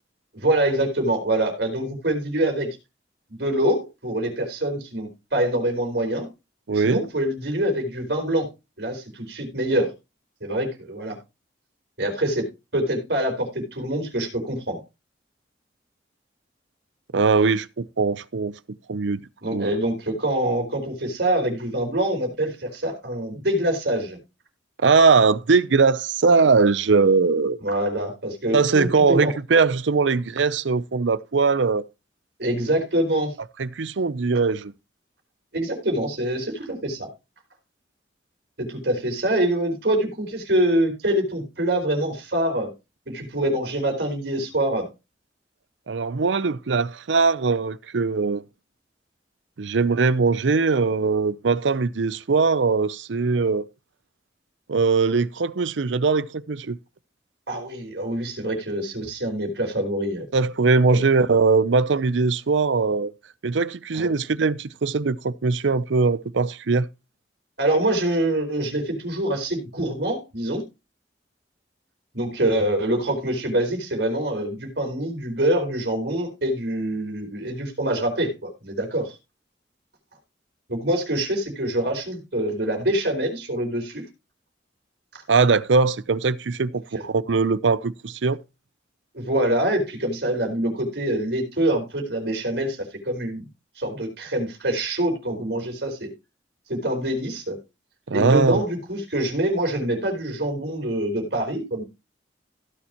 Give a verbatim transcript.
Voilà, exactement. Voilà. Bah, donc, vous pouvez le diluer avec de l'eau pour les personnes qui n'ont pas énormément de moyens. Sinon, vous Oui. pouvez le diluer avec du vin blanc. Là, c'est tout de suite meilleur. C'est vrai que voilà. Et après, c'est peut-être pas à la portée de tout le monde, ce que je peux comprendre. Ah oui, je comprends, je comprends, je comprends mieux du Donc, coup. et donc quand, quand on fait ça avec du vin blanc, on appelle faire ça un déglaçage. Ah, un déglaçage. euh, Voilà, parce Ça, que c'est tout, quand tout on est dans. récupère justement les graisses au fond de la poêle, euh, Exactement. après cuisson, dirais-je. Exactement, c'est c'est tout à fait ça. C'est tout à fait ça. Et euh, toi, du coup, qu'est-ce que, quel est ton plat vraiment phare que tu pourrais manger matin, midi et soir? Alors moi, le plat phare euh, que j'aimerais manger euh, matin, midi et soir, euh, c'est euh, euh, les croque-monsieur. J'adore les croque-monsieur. Ah oui, ah oui, c'est vrai que c'est aussi un de mes plats favoris. Ça, je pourrais manger euh, matin, midi et soir. euh. Et toi qui cuisines, est-ce que tu as une petite recette de croque-monsieur un peu, un peu particulière? Alors moi, je, je les fais toujours assez gourmand, disons. Donc euh, le croque-monsieur basique, c'est vraiment euh, du pain de mie, du beurre, du jambon et du, et du fromage râpé, quoi. On est d'accord. Donc moi, ce que je fais, c'est que je rajoute euh, de la béchamel sur le dessus. Ah d'accord, c'est comme ça que tu fais pour Donc, pouvoir euh, rendre le, le pain un peu croustillant. voilà, et puis comme ça, la- le côté euh, laiteux un peu de la béchamel, ça fait comme une sorte de crème fraîche chaude quand vous mangez ça, c'est c'est un délice. Et dedans, Ah, du coup, ce que je mets, moi, je ne mets pas du jambon de, de Paris, comme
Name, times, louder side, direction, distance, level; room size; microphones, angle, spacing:
voice 1, 0.3-2.7 3.4-6.3 6.7-8.5 8.8-9.9 10.4-11.2 12.0-12.4 12.7-14.8 19.4-24.2 27.6-29.3 32.4-33.3 35.5-37.1 38.6-42.7 43.1-44.9 57.5-60.3 63.9-64.1 67.6-70.6 72.1-79.1 80.7-84.0 85.1-85.2 86.9-87.0 89.1-93.4 93.8-96.1 96.7-97.6 98.1-101.8, right 1 dB, 70° right, 4.5 m, -25 dB
voice 2, 6.7-7.0 17.1-18.5 18.9-19.2 19.5-19.7 24.8-27.6 28.5-31.8 33.6-34.7 45.9-48.4 49.6-53.6 54.7-56.8 60.3-63.1 63.4-66.9 85.3-88.4 98.1-98.6, right 4 dB, 90° right, 0.6 m, -21 dB
16.5 x 7.1 x 2.9 m
head